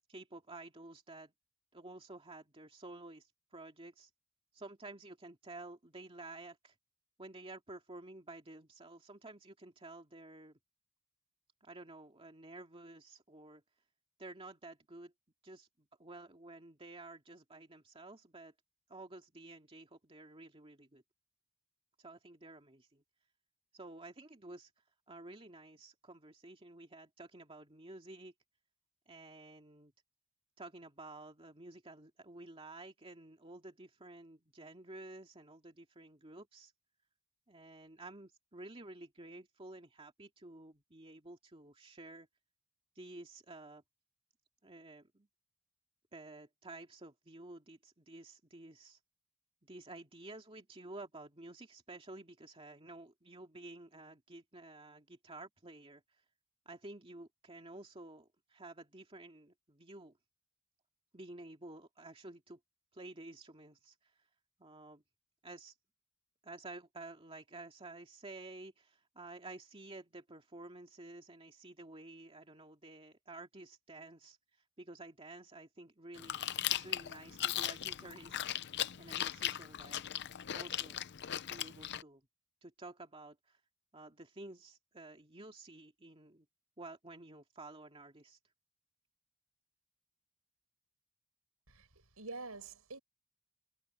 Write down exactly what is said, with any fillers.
K-pop idols that also had their soloist projects. Sometimes you can tell they like when they are performing by themselves. Sometimes you can tell they're, I don't know, uh, nervous, or they're not that good just b- well when they are just by themselves. But August D and J-Hope, they're really really good. So I think they're amazing. So I think it was a really nice conversation we had talking about music, and talking about the music I l- we like, and all the different genres and all the different groups. And I'm s- really, really grateful and happy to be able to share these uh, um uh, types of view, these these these these ideas with you about music, especially because I know you being a, gui- a guitar player. I think you can also have a different view, being able actually to play the instruments. Um, as as I uh, like as I say, I I see it the performances, and I see the way, I don't know, the artists dance, because I dance. I think really it's really nice to be a guitarist and a musician, like also be able to to talk about uh, the things uh, you see in what when you follow an artist. Yes,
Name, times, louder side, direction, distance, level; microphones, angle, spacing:
voice 1, 0.1-1.3 1.7-4.1 4.5-6.7 7.2-10.6 11.6-13.6 14.2-15.1 15.4-15.7 16.0-18.5 18.9-21.0 22.0-23.0 23.7-24.7 25.1-28.3 29.1-29.9 30.6-36.7 37.5-42.3 43.0-43.8 44.6-45.3 46.1-49.0 49.7-56.0 56.7-60.1 61.1-62.6 62.9-64.1 64.6-65.0 65.4-65.7 66.4-76.4 76.7-78.4 79.0-80.0 80.5-81.0 81.4-82.2 82.6-83.6 83.9-86.5 86.8-88.4, right 2 dB, 25° right, 2.3 m, -51 dB
Chewing mastication, 76.2-82.0, left 11 dB, 50° left, 0.6 m, -38 dB
voice 2, 91.7-93.0, right 3 dB, 85° right, 6.5 m, -47 dB
head